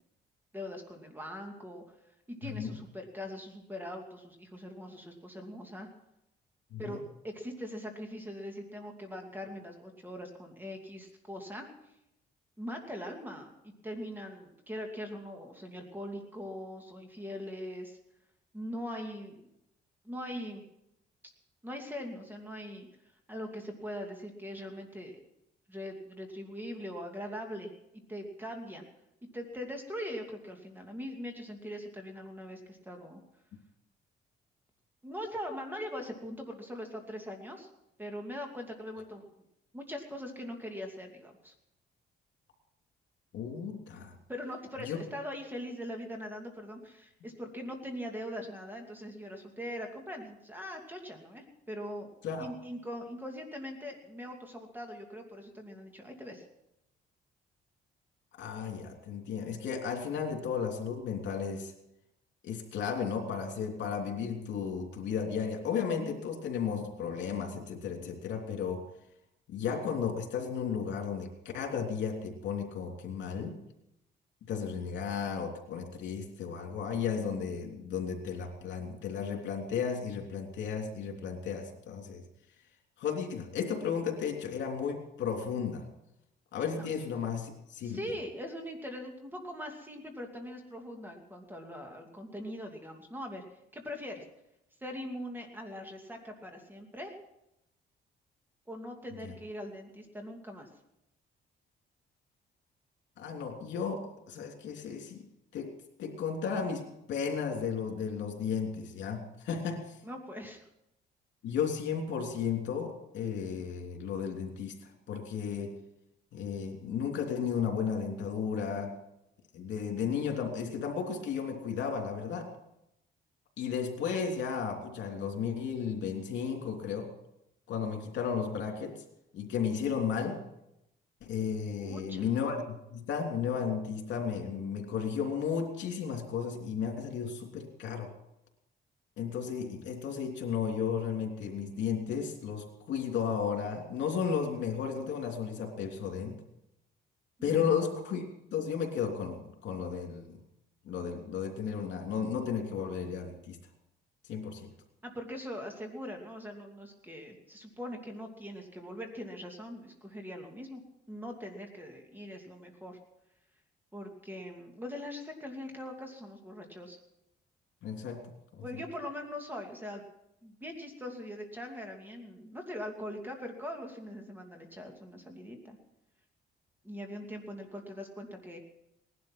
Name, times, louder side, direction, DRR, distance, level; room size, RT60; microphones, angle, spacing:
voice 1, 0.5-1.8 2.4-5.9 6.8-11.7 12.6-18.0 18.5-19.5 20.0-20.6 21.6-22.9 23.3-25.3 25.7-27.7 28.1-28.8 29.3-33.2 35.0-37.7 38.0-39.3 39.7-41.5 44.3-52.1 52.4-56.4 86.8-86.9 87.8-93.4 93.7-94.2 94.8-97.1 98.7-100.7 110.0-110.7 131.8-132.3 147.4-147.7 155.0-160.8 161.1-163.0 163.9-167.0 168.6-170.0 170.4-175.8 176.8-178.6, equal, 10° right, 3 dB, 2.5 m, -41 dB
voice 2, 2.4-2.8 6.7-7.0 43.3-44.1 44.8-45.0 52.2-52.5 58.4-61.7 62.4-68.8 69.5-73.6 74.5-82.2 83.0-85.9 86.5-88.0 99.2-99.3 103.2-105.2 105.5-110.0 111.4-115.7 116.3-118.9 119.5-122.5 123.6-127.1 127.7-129.0 129.3-130.4 131.2-138.1 139.2-146.4 147.4-148.3 148.5-150.4 150.8-153.6 154.2-154.7 167.8-168.2 168.5-168.7, left 6 dB, 80° left, 2 dB, 3.2 m, -34 dB
19.0 x 12.0 x 6.1 m, 0.85 s
cardioid pair, 120°, 18 cm